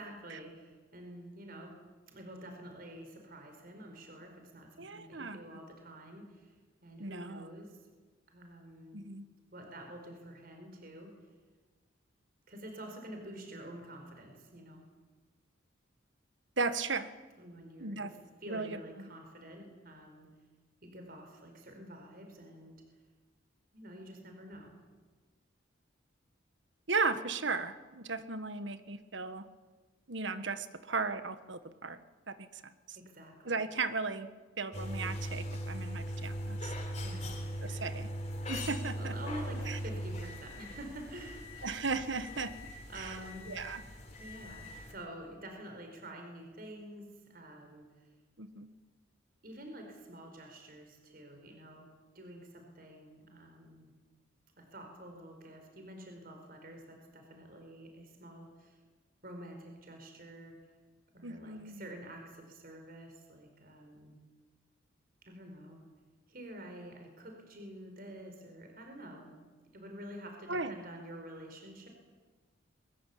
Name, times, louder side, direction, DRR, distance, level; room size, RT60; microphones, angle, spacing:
voice 1, 0.0-1.8 2.1-6.6 6.8-7.9 8.3-9.0 9.5-11.1 12.5-14.8 17.4-20.3 20.8-22.8 23.7-24.7 32.9-33.6 37.0-37.8 38.9-41.7 42.0-42.1 42.9-43.5 44.1-48.1 49.4-51.9 52.1-53.9 54.6-58.8 59.2-60.6 61.1-64.2 65.2-65.8 66.3-69.3 69.7-71.9, right 1 dB, 45° right, 3 dB, 4.7 m, -48 dB
voice 2, 4.8-5.4 7.0-7.5 8.9-9.3 16.6-17.1 17.8-18.1 18.5-19.1 26.9-29.5 30.1-32.0 32.3-32.6 32.9-33.0 33.5-34.3 34.6-36.7 37.6-38.1 38.5-39.1 39.7-39.8 41.6-42.5 43.0-43.2 43.5-43.8 48.4-48.7 61.2-61.9 70.5-70.7, right 4 dB, 70° right, 11 dB, 1.5 m, -36 dB
sound 1, 34.7-44.9, equal, 35° left, 4.0 m, -40 dB
22.5 x 21.0 x 8.7 m, 1.3 s
head